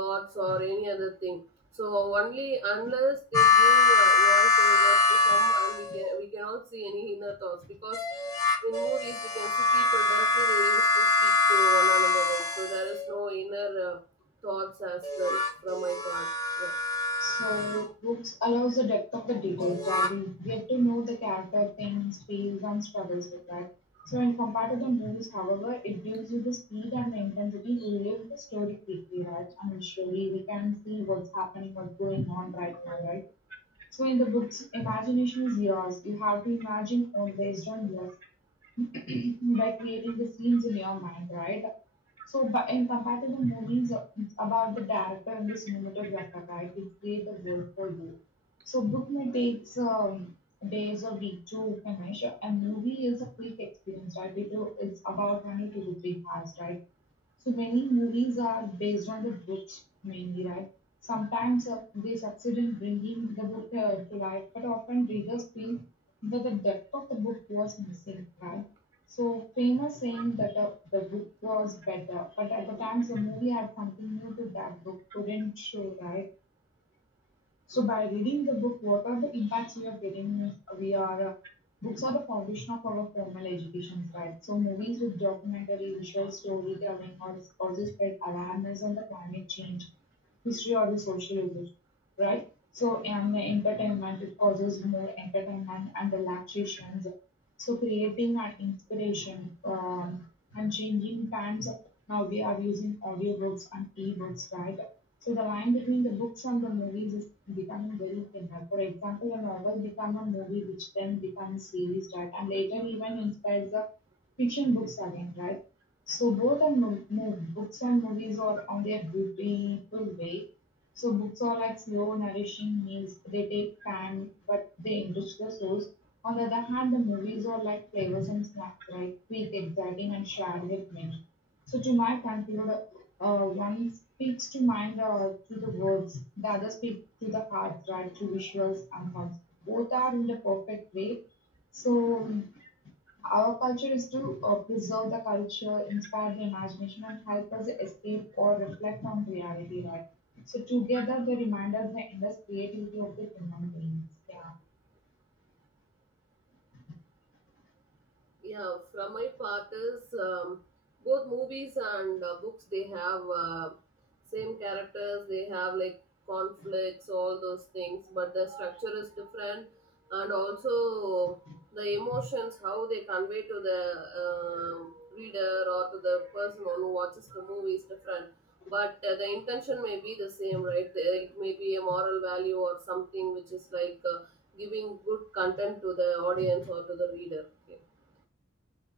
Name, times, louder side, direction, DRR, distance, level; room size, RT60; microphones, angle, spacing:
voice 1, 0.0-1.4 1.7-8.0 8.6-14.0 14.4-16.3 16.6-16.7 39.5-39.6 42.2-42.3 45.5-45.6 70.1-70.2 151.0-151.1 158.4-160.6 161.0-163.7 164.3-166.0 166.3-169.7 170.1-178.3 178.7-184.3 184.5-187.8, right 2 dB, 30° right, 2 dB, 0.6 m, -33 dB
sound 1, 3.3-6.2 7.9-13.1 15.0-17.9 19.6-20.1, left 3 dB, 15° left, 0.4 m, -24 dB
voice 2, 17.2-23.7 24.1-33.2 33.9-38.1 38.8-41.7 42.3-48.1 48.7-50.3 50.6-56.8 57.4-60.7 61.0-65.8 66.2-68.6 69.2-76.3 77.7-81.3 81.8-89.9 90.4-91.6 92.2-92.4 92.7-97.1 97.6-100.2 100.5-101.8 102.1-104.9 105.2-113.9 114.4-115.6 116.1-120.4 121.0-125.8 126.2-131.2 131.7-132.8 133.2-133.9 134.2-139.3 139.6-141.2 141.7-142.5 143.2-150.0 150.5-154.5 172.1-172.2 180.5-180.6 186.4-186.5, left 1 dB, 65° left, 2 dB, 1.5 m, -31 dB
3.6 x 3.2 x 4.0 m, 0.31 s
head